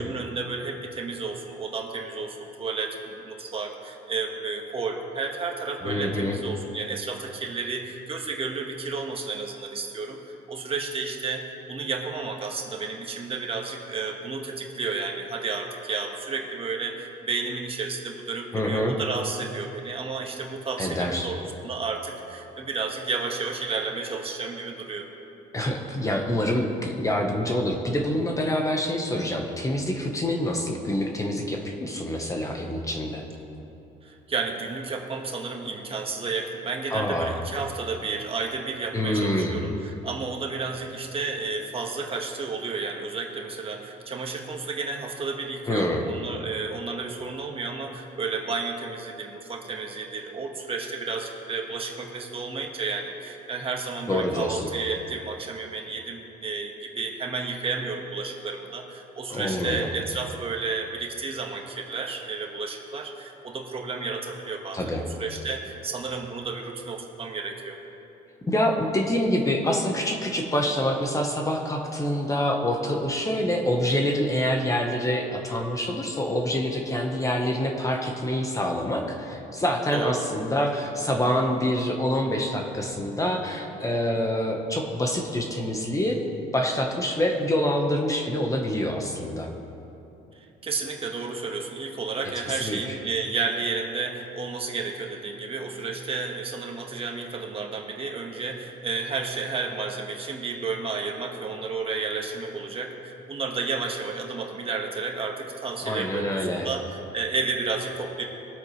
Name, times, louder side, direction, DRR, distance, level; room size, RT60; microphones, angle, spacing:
voice 1, 0.0-10.2 10.5-25.1 34.0-67.8 79.9-80.3 90.3-108.2, right 4 dB, 35° right, 2 dB, 1.5 m, -32 dB
voice 2, 5.8-6.4 18.5-18.9 20.8-21.3 25.5-33.2 36.9-37.3 38.9-39.6 45.7-46.0 54.1-54.7 59.3-59.9 64.7-65.0 68.4-86.2 86.5-89.5 92.5-93.0 105.8-106.7, left 1 dB, 20° left, 2 dB, 1.2 m, -26 dB
22.0 x 8.2 x 3.3 m, 3.0 s
cardioid pair, 110°, 17 cm